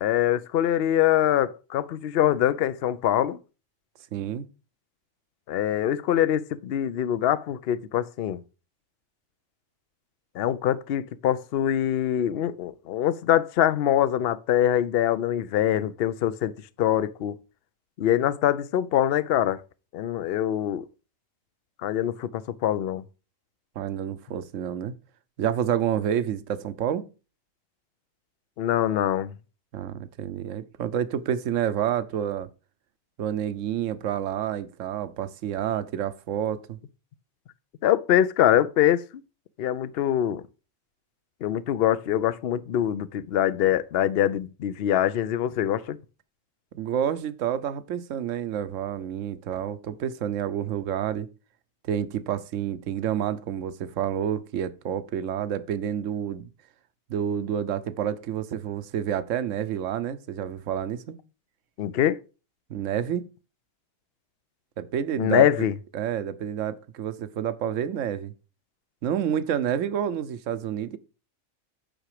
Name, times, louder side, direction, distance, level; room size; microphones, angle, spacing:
voice 1, 0.0-3.4 5.5-8.4 10.3-17.4 18.0-19.6 19.9-20.8 21.8-23.0 28.6-29.3 37.8-39.0 39.6-40.4 41.4-46.0 61.8-62.2 65.2-65.7, left 11 dB, 60° left, 0.7 m, -24 dB
voice 2, 4.1-4.5 23.8-24.9 25.4-27.0 29.7-32.5 33.2-36.8 46.7-51.3 51.8-56.5 57.1-61.2 62.7-63.3 64.8-65.5 65.9-68.3 69.0-71.0, right 9 dB, 70° right, 1.1 m, -29 dB
9.0 x 5.8 x 4.9 m
omnidirectional pair, 1.4 m